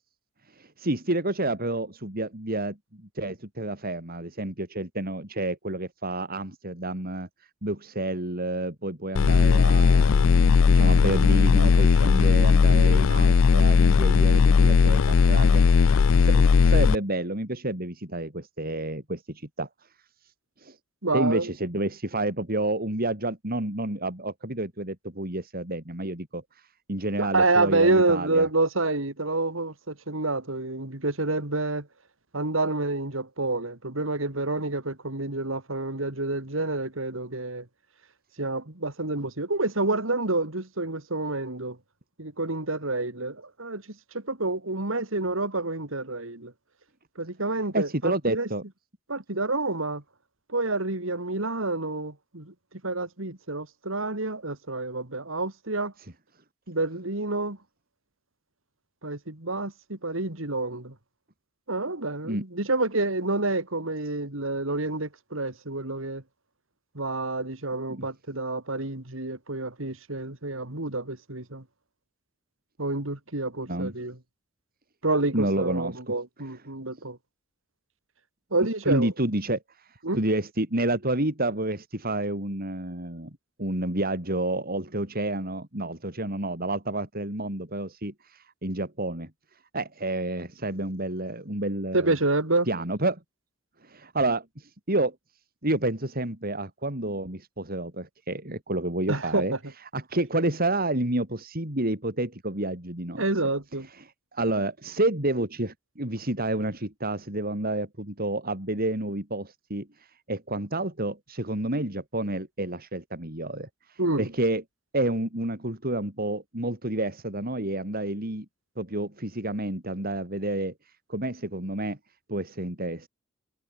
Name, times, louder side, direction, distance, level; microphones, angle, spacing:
voice 1, 0.6-7.3 7.6-19.7 20.6-20.8 21.1-26.4 26.9-28.5 47.7-48.6 62.2-62.4 67.9-68.1 73.7-73.9 75.3-76.0 78.9-79.9 80.2-83.3 83.6-89.3 89.7-92.2 92.7-93.2 93.8-95.2 95.6-99.5 99.9-103.2 104.0-104.1 104.3-109.9 110.3-114.6 114.9-118.5 118.8-120.7 121.1-122.0 122.3-123.1, right 1 dB, 50° right, 5.5 m, -29 dB
sound 1, 9.2-17.0, left 5 dB, 85° left, 0.4 m, -18 dB
voice 2, 21.0-21.5 27.2-31.9 32.3-37.6 38.4-41.8 42.2-43.8 44.1-46.5 47.2-48.5 49.1-50.0 50.5-52.5 52.8-55.9 56.7-57.6 59.0-60.9 61.7-66.2 66.9-71.6 72.8-74.2 75.0-77.2 78.5-79.1 80.0-80.2 91.9-92.7 99.1-99.6 103.2-103.9 114.0-114.3, right 2 dB, 75° right, 3.4 m, -28 dB
head